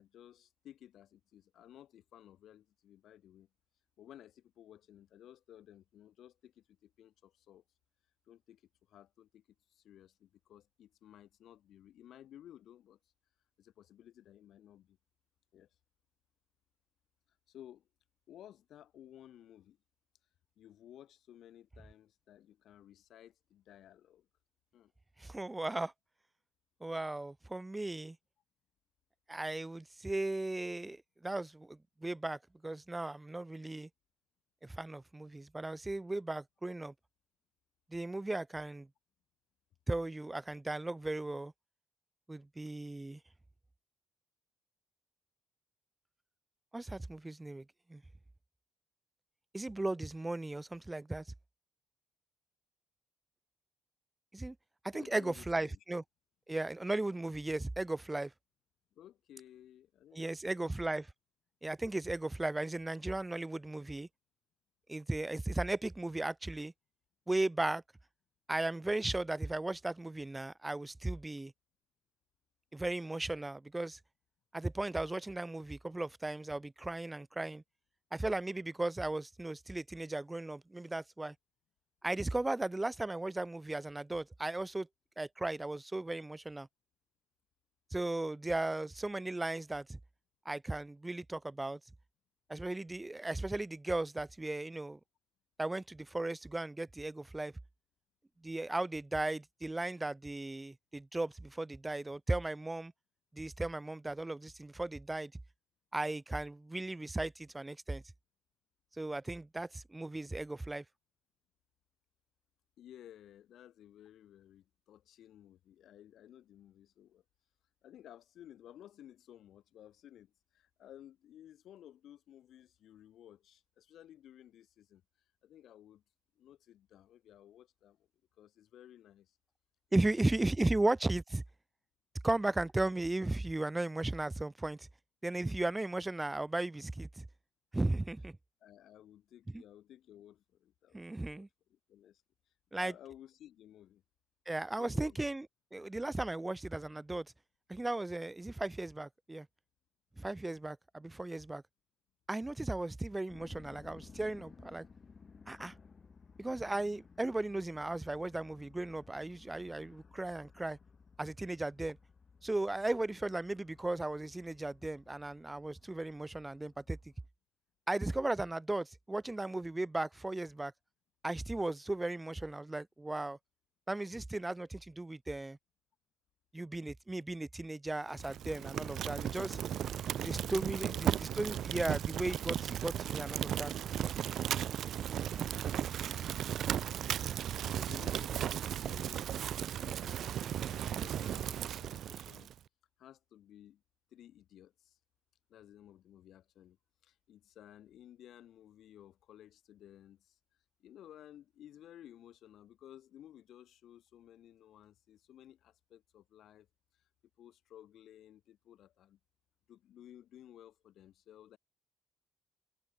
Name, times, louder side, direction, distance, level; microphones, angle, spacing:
voice 1, 0.0-3.5 4.0-7.6 8.3-8.6 8.9-9.4 9.7-13.0 13.6-15.0 15.5-15.7 17.5-17.9 18.3-19.8 20.6-24.3 24.7-24.9 54.9-55.8 58.9-60.8 112.8-117.2 117.8-125.0 125.4-126.0 126.4-128.1 128.4-129.4 129.9-130.4 130.6-130.8 138.6-142.2 142.7-144.0 144.8-145.2 180.7-181.6 186.0-189.3 189.7-192.5 193.0-193.8 194.1-195.0 195.5-196.8 197.0-200.4 200.8-206.7 206.9-207.0 207.4-209.2 209.7-211.6, left 11 dB, 75° left, 5.5 m, -56 dB
voice 2, 25.2-25.9 26.8-28.2 29.3-33.9 34.6-36.9 37.9-38.9 39.9-41.5 42.3-43.2 46.7-48.0 49.5-51.2 54.3-54.6 54.8-56.0 56.5-58.3 60.1-61.1 61.6-64.1 64.9-66.7 67.3-67.8 68.5-71.5 72.7-74.0 74.5-77.6 78.1-81.3 82.0-84.9 85.2-86.7 87.9-90.0 90.5-91.8 92.5-95.0 95.6-97.5 98.4-102.9 103.3-105.3 105.9-108.0 109.0-110.8 129.9-131.4 132.2-134.9 135.2-137.2 137.7-138.4 139.5-139.6 140.9-141.5 142.7-142.9 144.5-145.5 145.7-147.3 147.7-149.5 150.2-151.6 152.3-154.8 155.5-155.7 156.4-160.8 161.2-162.0 162.4-167.0 167.9-170.7 171.2-173.4 173.9-175.6 176.5-179.6 180.2-183.7, right 2 dB, 15° right, 2.0 m, -36 dB
sound 1, 153.3-167.3, left 5 dB, 40° left, 2.3 m, -59 dB
Fire, 178.1-192.5, right 10 dB, 70° right, 0.4 m, -36 dB
cardioid pair, 90°, 0 cm